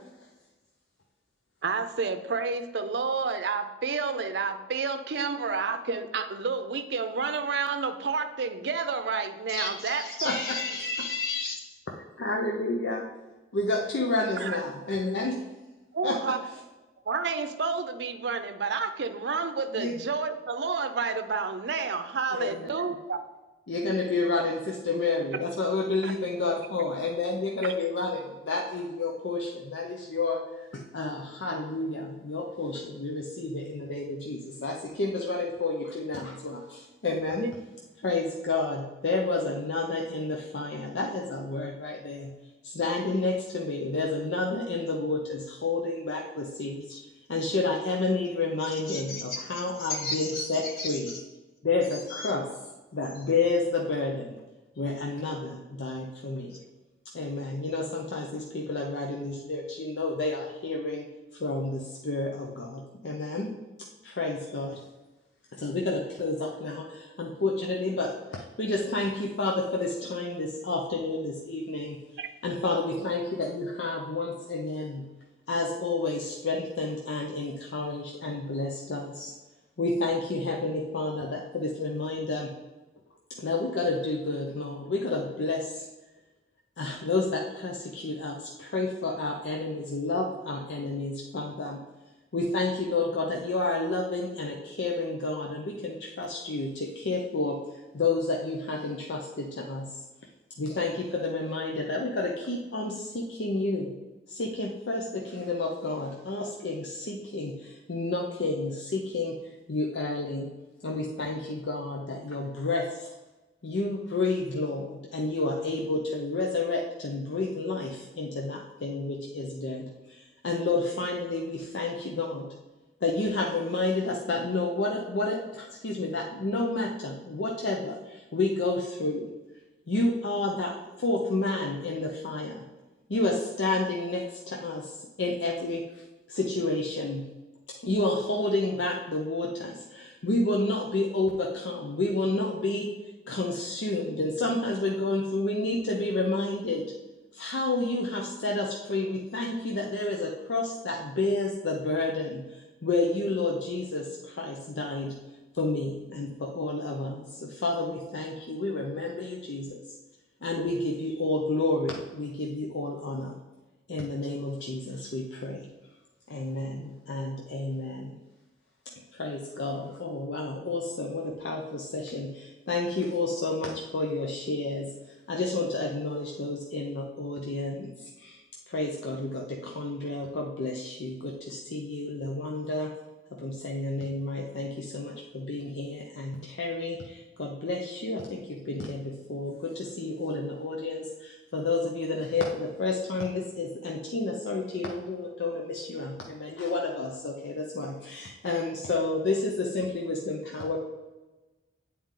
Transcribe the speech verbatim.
I said, praise the Lord. I feel it. I feel Kimber. I can I, look. We can run around the park together right now. That's hallelujah. We got two runners now. Amen. I ain't supposed to be running, but I can run with the joy of the Lord right about now. Hallelujah. You're going to be running, Sister Mary. That's what we're believing God for. Amen. You're going to be running. That is your portion. That is your, uh, hallelujah, your portion. We receive it in the name of Jesus. I see Kimber's running for you too now as well. Amen. Praise God. There was another in the fire. That is a word right there. Standing next to me, there's another in the waters holding back the seas. And should I ever need reminding of how I've been set free, there's a cross that bears the burden where another died for me. Amen. You know, sometimes these people are riding these lyrics, you know they are hearing from the Spirit of God. Amen. Praise God. So we're going to close up now, unfortunately, but we just thank you, Father, for this time, this afternoon, this evening. And Father, we thank you that you have once again, as always, strengthened and encouraged and blessed us. We thank you, Heavenly Father, that for this reminder that we've got to do good, Lord. We've got to bless uh, those that persecute us, pray for our enemies, love our enemies, Father. We thank you, Lord God, that you are a loving and a caring God, and we can trust you to care for those that you have entrusted to us. We thank you for the reminder that we've got to keep on seeking you, seeking first the kingdom of God, asking, seeking, knocking, seeking you early. And we thank you, God, that your breath you breathe, Lord, and you are able to resurrect and breathe life into that thing which is dead. And Lord, finally, we thank you, God, that you have reminded us that no, what, what, excuse me, that no matter whatever we go through, you are that fourth man in the fire. You are standing next to us in every situation. You are holding back the waters. We will not be overcome. We will not be consumed. And sometimes we're going through, we need to be reminded of how you have set us free. We thank you that there is a cross that bears the burden where you, Lord Jesus Christ, died for me and for all of us. So Father, we thank you. We remember you, Jesus, and we give you all glory. We give you all honor. In the name of Jesus, we pray. Amen and amen. Praise God. Oh, wow. Awesome. What a powerful session. Thank you all so much for your shares. I just want to acknowledge those in the audience. Praise God. We've got DeCondra. God bless you. Good to see you. Lawanda. Hope I'm saying your name right. Thank you so much for being here. And Terry, God bless you. I think you've been here before. Good to see you all in the audience. For those of you that are here for the first time, this is, and Tina, sorry Tina, don't want to miss you out. Amen. You're one of us, okay, that's why. Um, so this is the Simply Wisdom Power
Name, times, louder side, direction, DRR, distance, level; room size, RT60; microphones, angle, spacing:
voice 1, 1.6-10.3 14.4-14.6 15.9-16.4 17.1-23.2 26.0-26.1 37.4-37.5 72.2-72.3, right 4 dB, 70° right, 10 dB, 0.5 m, -30 dB
voice 2, 9.5-11.7 46.9-47.0 48.9-51.2 52.1-52.3 56.5-56.6, left 3 dB, 55° left, 1 dB, 1.2 m, -34 dB
voice 3, 10.2-10.6 12.2-13.1 13.5-15.4 16.0-16.3 19.7-19.9 22.3-23.0 23.7-37.5 38.0-42.3 42.6-46.8 47.3-51.1 51.6-52.5 52.9-54.4 54.8-56.6 57.1-61.1 61.3-63.5 64.0-64.8 65.5-75.1 75.5-79.3 79.8-82.5 83.4-85.9 86.8-91.8 92.3-100.0 100.6-104.0 104.3-110.5 110.8-113.1 113.6-122.5 123.0-129.3 129.9-132.7 133.1-137.3 137.8-142.9 143.3-146.9 147.3-155.2 155.5-159.9 160.4-163.4 163.9-165.7 166.3-168.2 169.1-178.4 178.7-182.9 183.3-200.8, left 3 dB, 80° left, 1 dB, 0.7 m, -30 dB
8.8 x 4.3 x 3.7 m, 1.1 s
head